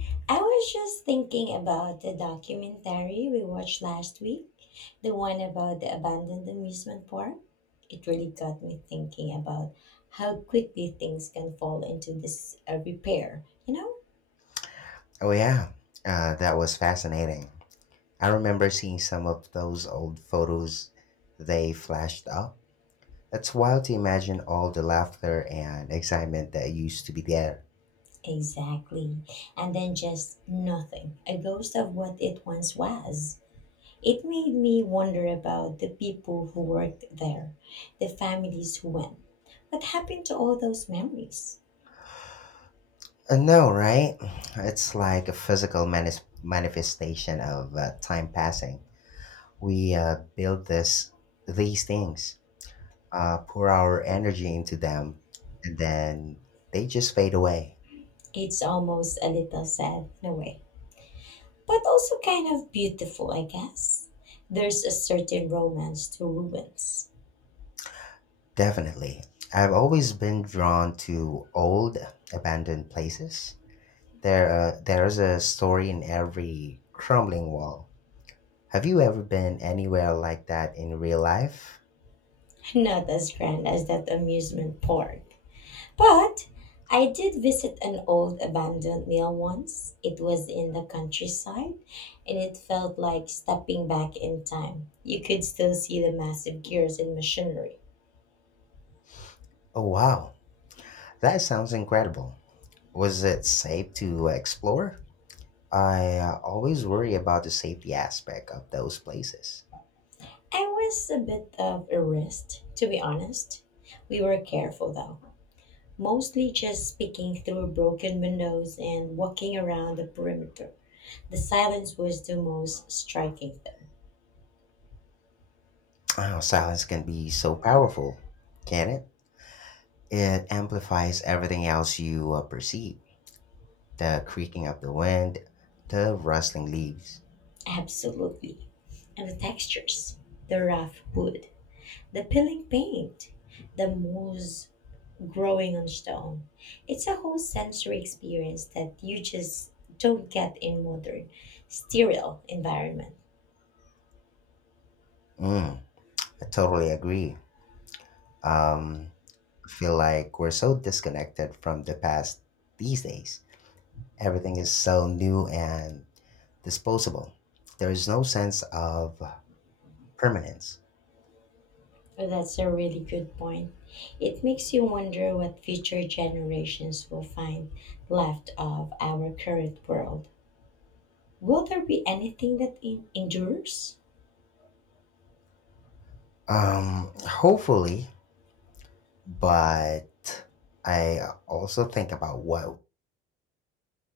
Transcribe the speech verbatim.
I was just thinking about the documentary we watched last week, the one about the abandoned amusement park. It really got me thinking about how quickly things can fall into this uh, repair, you know? Oh, yeah, uh, that was fascinating. I remember seeing some of those old photos they flashed up. It's wild to imagine all the laughter and excitement that used to be there. Exactly. And then just nothing, a ghost of what it once was. It made me wonder about the people who worked there, the families who went. What happened to all those memories? I know, right? It's like a physical manis- manifestation of uh, time passing. We uh, build this these things, uh, pour our energy into them, and then they just fade away. It's almost a little sad in a way, but also kind of beautiful, I guess. There's a certain romance to ruins. Definitely. I've always been drawn to old, abandoned places. There, uh, there's a story in every crumbling wall. Have you ever been anywhere like that in real life? Not as grand as that amusement park. But I did visit an old abandoned mill once. It was in the countryside and it felt like stepping back in time. You could still see the massive gears and machinery. Oh, wow. That sounds incredible. Was it safe to explore? I uh, always worry about the safety aspect of those places. I was a bit of a risk, to be honest. We were careful though, mostly just peeking through broken windows and walking around the perimeter. The silence was the most striking thing. Oh, silence can be so powerful, can it? It amplifies everything else you uh, perceive, the creaking of the wind, the rustling leaves. Absolutely. And the textures, the rough wood, the peeling paint, the moss growing on stone. It's a whole sensory experience that you just don't get in modern, sterile environment. Mm, I totally agree. Um, I feel like we're so disconnected from the past these days. Everything is so new and disposable. There is no sense of permanence. Oh, that's a really good point. It makes you wonder what future generations will find left of our current world. Will there be anything that en- endures? Um, hopefully, but I also think about what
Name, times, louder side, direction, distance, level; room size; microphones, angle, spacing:
voice 1, 0.0-4.4 4.7-7.4 8.1-9.7 10.1-12.4 12.7-13.4 13.7-13.9 28.2-33.3 34.0-36.9 37.2-39.1 39.7-41.5 58.3-60.5 61.0-61.4 61.7-63.9 64.3-67.0 82.6-85.2 85.5-86.5 86.9-89.7 90.0-97.7 109.7-109.8 110.2-113.4 113.9-115.1 116.0-120.7 121.0-123.5 137.7-138.5 139.2-140.1 140.5-141.3 141.8-143.1 143.5-144.6 145.2-149.6 150.0-151.6 151.9-153.0 172.2-180.2 181.4-183.9, left 4 dB, 75° left, 1.1 m, -28 dB
voice 2, 14.6-15.7 16.0-17.5 18.2-20.9 21.4-22.5 23.3-27.6 41.9-42.5 43.3-48.8 49.1-51.1 51.5-52.3 52.6-52.7 53.1-55.1 55.6-56.3 56.7-57.7 67.8-68.2 68.6-69.2 69.5-73.5 74.2-77.8 78.7-81.8 99.1-99.3 99.7-100.3 100.8-102.3 102.9-105.0 105.7-109.6 123.2-123.3 126.1-128.2 128.7-129.0 129.4-129.8 130.1-132.9 134.0-135.3 135.9-137.2 155.4-155.8 156.5-157.4 158.4-159.1 159.6-162.3 162.8-163.4 164.2-166.0 166.6-167.3 167.8-169.4 170.2-170.7 186.5-188.1 189.3-190.4 190.8-192.8, left 7 dB, 25° left, 0.7 m, -26 dB
5.0 x 2.5 x 3.9 m
figure-of-eight pair, 55°, 34 cm